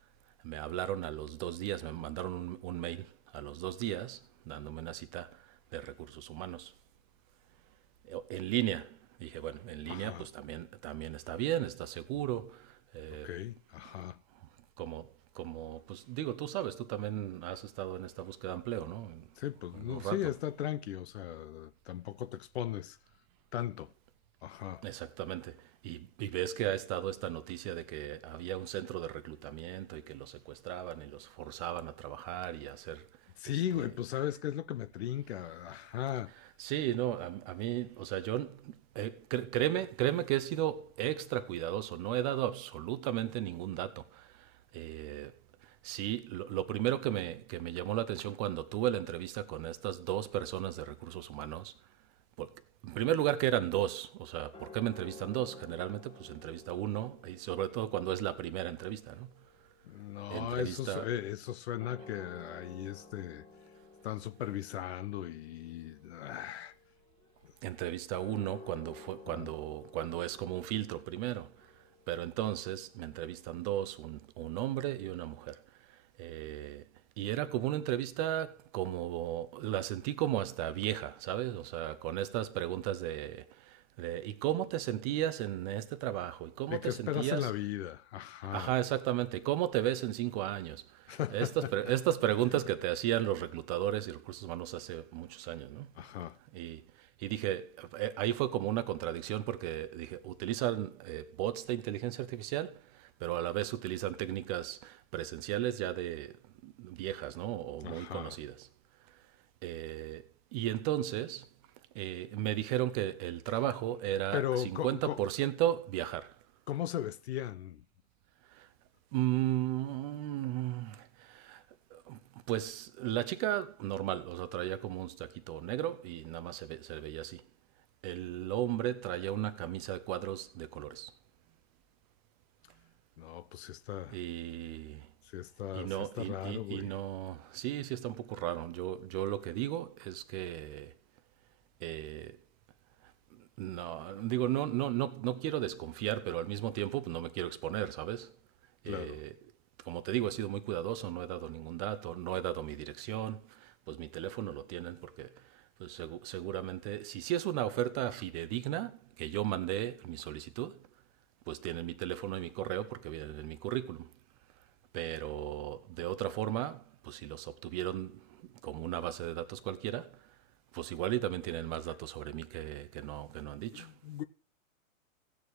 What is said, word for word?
Me hablaron a los dos días, me mandaron un, un mail a los dos días dándome una cita de recursos humanos en línea. Dije, bueno, en línea Ajá. pues también, también está bien, está seguro. Eh, ok, Ajá. Como, como, pues digo, tú sabes, tú también has estado en esta búsqueda de empleo, ¿no? Sí, pues no, sí, está tranqui, o sea, tampoco te expones tanto. Ajá. Exactamente. Y, y ves que ha estado esta noticia de que había un centro de reclutamiento y que los secuestraban y los forzaban a trabajar y a hacer... Sí, este... güey, pues sabes qué es lo que me trinca. Ajá. Sí, no, a, a mí, o sea, yo, eh, cre- créeme, créeme que he sido extra cuidadoso, no he dado absolutamente ningún dato. Eh, sí, lo, lo primero que me, que me llamó la atención cuando tuve la entrevista con estas dos personas de recursos humanos, porque, en primer lugar que eran dos, o sea, ¿por qué me entrevistan dos? Generalmente pues entrevista uno, y sobre todo cuando es la primera entrevista, ¿no? No, entrevista... eso, eso suena que ahí este, están supervisando y... Entrevista uno cuando, fue, cuando, cuando es como un filtro primero, pero entonces me entrevistan dos, un, un hombre y una mujer. Eh, y era como una entrevista como, la sentí como hasta vieja, ¿sabes? O sea, con estas preguntas de, de ¿y cómo te sentías en este trabajo? ¿Y cómo ¿De te qué sentías esperas en la vida? Ajá. Ajá, exactamente. ¿Cómo te ves en cinco años? Estas, pre- estas preguntas que te hacían los reclutadores y recursos humanos hace muchos años, ¿no? Ajá. Y, y dije, eh, ahí fue como una contradicción porque dije, utilizan eh, bots de inteligencia artificial, pero a la vez utilizan técnicas presenciales ya de viejas, ¿no? O muy Ajá. conocidas. Eh, y entonces eh, me dijeron que el trabajo era pero, cincuenta por ciento ¿cómo, viajar. ¿Cómo se vestían? Mm, pues la chica normal, o sea, traía como un saquito negro y nada más se, ve, se veía así. El hombre traía una camisa de cuadros de colores. No, pues sí está... Y, sí está, y no, sí está y, raro, y, y no... Sí, sí está un poco raro. Yo, yo lo que digo es que... Eh, no, digo, no, no, no, no quiero desconfiar, pero al mismo tiempo pues, no me quiero exponer, ¿sabes? Claro. Eh, como te digo, he sido muy cuidadoso, no he dado ningún dato, no he dado mi dirección, pues mi teléfono lo tienen porque pues, seg- seguramente, si sí es una oferta fidedigna que yo mandé mi solicitud, pues tienen mi teléfono y mi correo porque vienen en mi currículum. Pero de otra forma, pues si los obtuvieron como una base de datos cualquiera, pues igual y también tienen más datos sobre mí que, que, no, que no han dicho.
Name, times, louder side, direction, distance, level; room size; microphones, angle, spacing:
voice 1, 0.4-3.1 3.3-4.2 4.5-5.3 5.7-6.7 8.1-12.6 12.9-13.3 14.8-15.1 15.4-19.2 19.7-20.2 24.8-25.5 25.8-33.0 36.6-44.0 44.7-45.3 45.8-51.7 52.4-52.5 52.8-59.3 60.3-61.1 67.6-71.5 72.1-75.6 76.2-76.8 77.2-83.4 84.0-87.5 88.5-90.8 91.3-95.9 96.5-96.8 97.2-102.8 103.2-106.3 106.6-108.7 109.6-110.2 110.5-111.5 112.0-116.3 119.1-121.0 121.3-121.6 121.9-122.2 122.5-127.4 128.0-131.1 134.1-135.0 135.7-140.9 141.8-142.4 143.6-148.3 148.8-149.4 149.9-153.4 153.9-155.3 155.8-160.8 161.5-164.1 164.9-168.2 168.6-170.1 170.7-173.9, right 13 dB, 25° right, 0.6 m, -35 dB
voice 2, 9.8-10.2 12.1-12.3 13.1-14.2 19.4-23.0 23.5-23.9 24.4-24.8 33.4-36.3 59.8-63.4 64.0-66.7 69.3-69.5 86.7-88.7 91.1-91.5 96.0-96.4 107.8-108.4 114.3-115.2 116.7-117.8 133.2-134.2 135.3-136.9 148.9-149.2 173.7-174.2, left 11 dB, 50° left, 0.8 m, -37 dB
sound 1, 54.5-61.2 61.6-73.8, left 4 dB, 10° left, 1.9 m, -55 dB
17.5 x 6.7 x 3.2 m
figure-of-eight pair, 115°, 42 cm